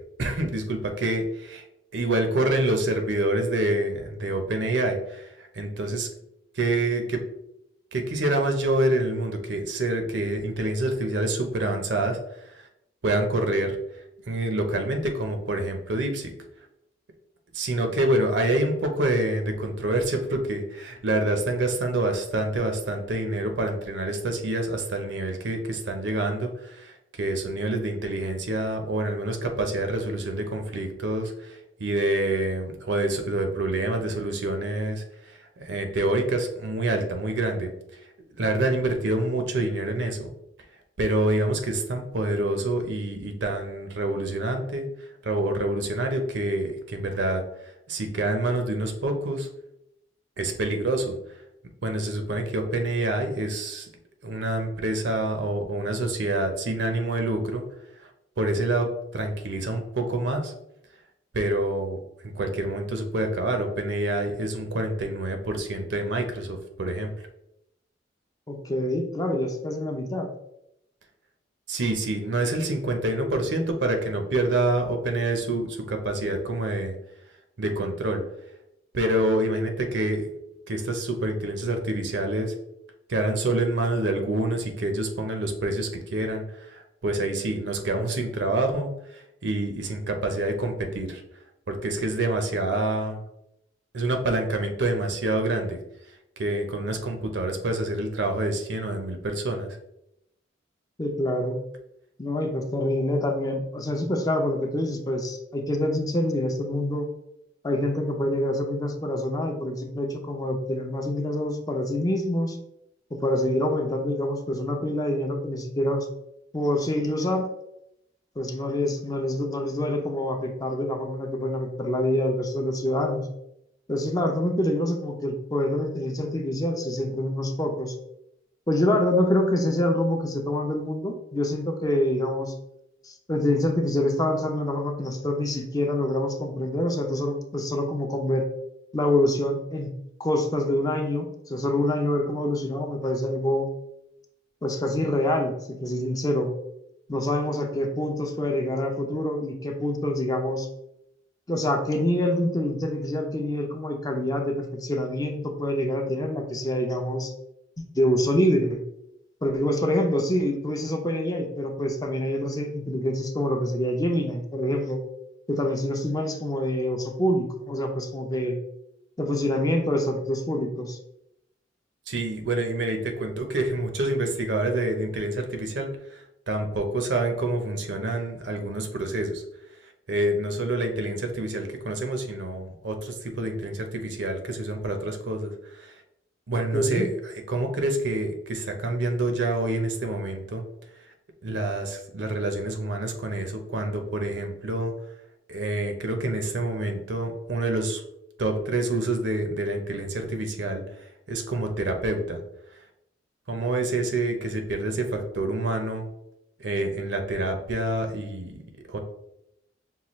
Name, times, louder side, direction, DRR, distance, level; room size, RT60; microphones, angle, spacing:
voice 1, 0.2-1.6 1.9-6.1 6.5-7.2 7.9-12.7 13.0-16.3 17.5-38.1 38.4-40.3 41.0-44.9 45.2-49.5 50.4-51.2 51.8-53.9 54.2-57.6 58.0-58.1 58.4-60.5 61.3-62.0 62.2-67.1 71.7-76.9 77.6-78.2 78.9-80.3 80.7-82.5 83.1-91.2 91.7-93.2 93.9-95.8 96.4-99.8 172.1-179.4 180.1-186.0 186.5-190.6 191.4-194.9 195.5-198.0 198.4-202.4 203.5-206.0 206.6-208.5 208.9-209.0, right 2 dB, 70° right, 5 dB, 0.7 m, -27 dB
voice 2, 68.5-70.3 101.0-101.6 102.2-107.1 107.6-112.6 113.1-116.1 116.5-117.5 118.4-123.3 123.9-127.9 128.7-132.5 133.0-138.5 138.9-139.9 140.2-143.7 144.6-146.5 147.1-150.7 151.5-157.3 157.8-158.8 159.4-165.0 165.5-168.6 169.2-171.0 186.7-187.1, left 1 dB, 20° left, 3 dB, 0.5 m, -26 dB
5.6 x 2.3 x 3.0 m, 0.81 s
head